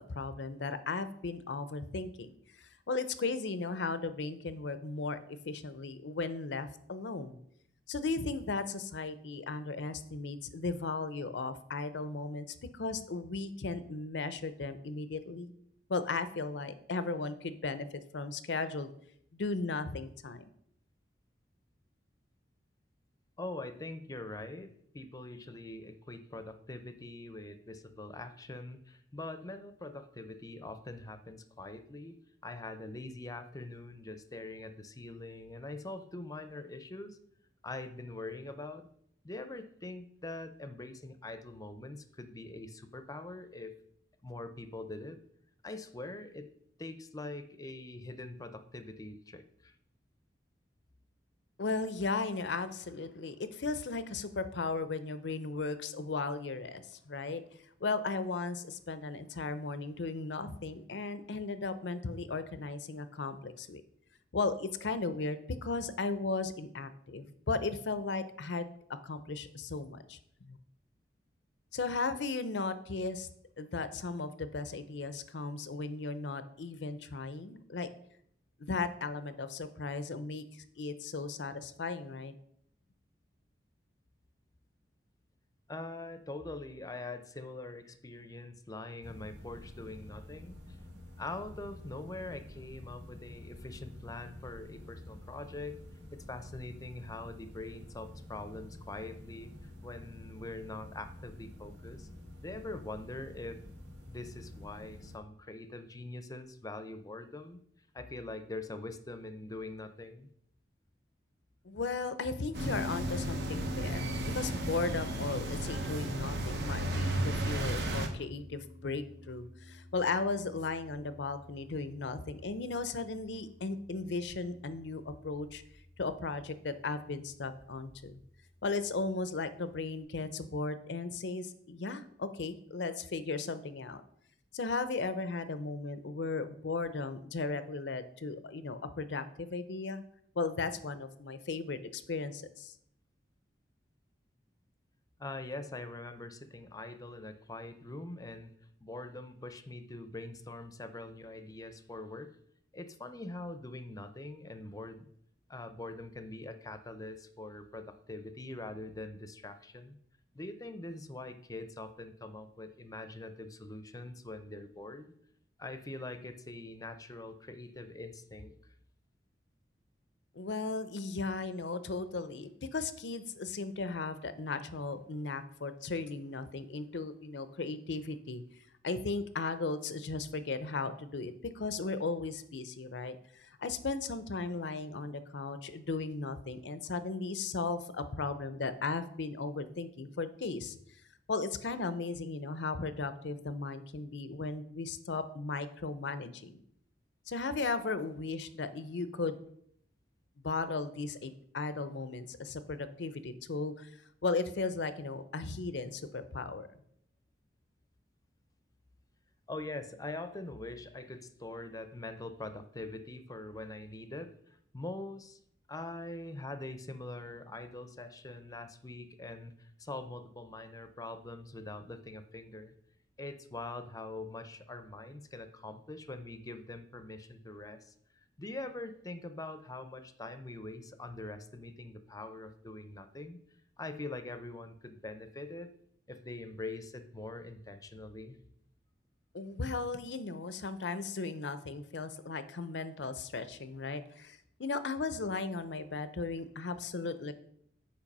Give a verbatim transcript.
problem that I've been overthinking. Well, it's crazy, you know, how the brain can work more efficiently when left alone. So, do you think that society underestimates the value of idle moments because we can measure them immediately? Well, I feel like everyone could benefit from scheduled do nothing time. Oh, I think you're right. People usually equate productivity with visible action, but mental productivity often happens quietly. I had a lazy afternoon just staring at the ceiling, and I solved two minor issues I'd been worrying about. Do you ever think that embracing idle moments could be a superpower if more people did it? I swear it takes like a hidden productivity trick. Well, yeah, you know, absolutely. It feels like a superpower when your brain works while you rest, right? Well, I once spent an entire morning doing nothing and ended up mentally organizing a complex week. Well, it's kind of weird because I was inactive, but it felt like I had accomplished so much. So, have you noticed that some of the best ideas comes when you're not even trying? Like that element of surprise makes it so satisfying, right? Uh, totally. I had similar experience lying on my porch doing nothing. Out of nowhere, I came up with a efficient plan for a personal project. It's fascinating how the brain solves problems quietly when we're not actively focused. Do you ever wonder if this is why some creative geniuses value boredom? I feel like there's a wisdom in doing nothing. Well, I think you're onto something there. Because boredom or let's say doing nothing might be the fuel for creative breakthrough. Well, I was lying on the balcony doing nothing and you know suddenly en- envision a new approach to a project that I've been stuck onto. Well, it's almost like the brain gets bored and says, "Yeah, okay, let's figure something out." So, have you ever had a moment where boredom directly led to, you know, a productive idea? Well, that's one of my favorite experiences. Uh, yes, I remember sitting idle in a quiet room, and boredom pushed me to brainstorm several new ideas for work. It's funny how doing nothing and bored, uh, boredom can be a catalyst for productivity rather than distraction. Do you think this is why kids often come up with imaginative solutions when they're bored? I feel like it's a natural creative instinct. Well, yeah, I know totally. Because kids seem to have that natural knack for turning nothing into, you know, creativity. I think adults just forget how to do it because we're always busy, right? I spent some time lying on the couch doing nothing and suddenly solved a problem that I've been overthinking for days. Well, it's kind of amazing, you know, how productive the mind can be when we stop micromanaging. So, have you ever wished that you could bottle these i- idle moments as a productivity tool? Well, it feels like, you know, a hidden superpower. Oh, yes, I often wish I could store that mental productivity for when I need it. Most, I had a similar idle session last week and solved multiple minor problems without lifting a finger. It's wild how much our minds can accomplish when we give them permission to rest. Do you ever think about how much time we waste underestimating the power of doing nothing? I feel like everyone could benefit it if they embrace it more intentionally. Well, you know, sometimes doing nothing feels like a mental stretching, right? You know, I was lying on my bed doing absolutely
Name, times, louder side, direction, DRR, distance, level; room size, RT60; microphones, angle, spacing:
voice 1, 0.0-2.3 2.6-7.4 7.9-12.5 12.7-15.5 15.9-18.9 19.3-20.5 51.6-57.4 57.8-63.8 64.3-68.7 69.0-70.6 71.7-73.3 73.6-77.9 78.7-82.3 111.6-125.6 126.0-128.2 128.6-134.0 134.5-140.0 140.4-142.7 170.3-178.4 178.8-190.8 191.3-196.6 197.3-199.4 200.4-203.9 204.2-206.7 239.3-247.3, left 3 dB, 80° left, 13 dB, 0.6 m, -36 dB
voice 2, 23.4-32.2 32.4-37.2 37.6-38.9 39.2-43.7 44.2-45.2 45.6-46.5 46.8-49.8 85.7-90.8 91.2-95.8 96.1-102.1 102.4-103.6 104.1-107.6 107.9-110.3 145.2-148.5 148.8-152.3 152.7-155.1 155.5-160.0 160.3-165.1 165.6-168.7 209.5-215.4 215.7-222.8 223.2-227.9 228.4-233.4 233.8-235.7 236.1-238.4, left 2 dB, 20° left, 10 dB, 0.6 m, -43 dB
sound 1, 89.0-105.2, left 1 dB, 90° right, 1.9 m, -49 dB
sound 2, 112.5-118.1, right 1 dB, 70° right, 1.0 m, -34 dB
Harp, 112.6-130.0, left 4 dB, 35° right, 1.9 m, -48 dB
7.4 x 4.7 x 5.4 m, 0.68 s
head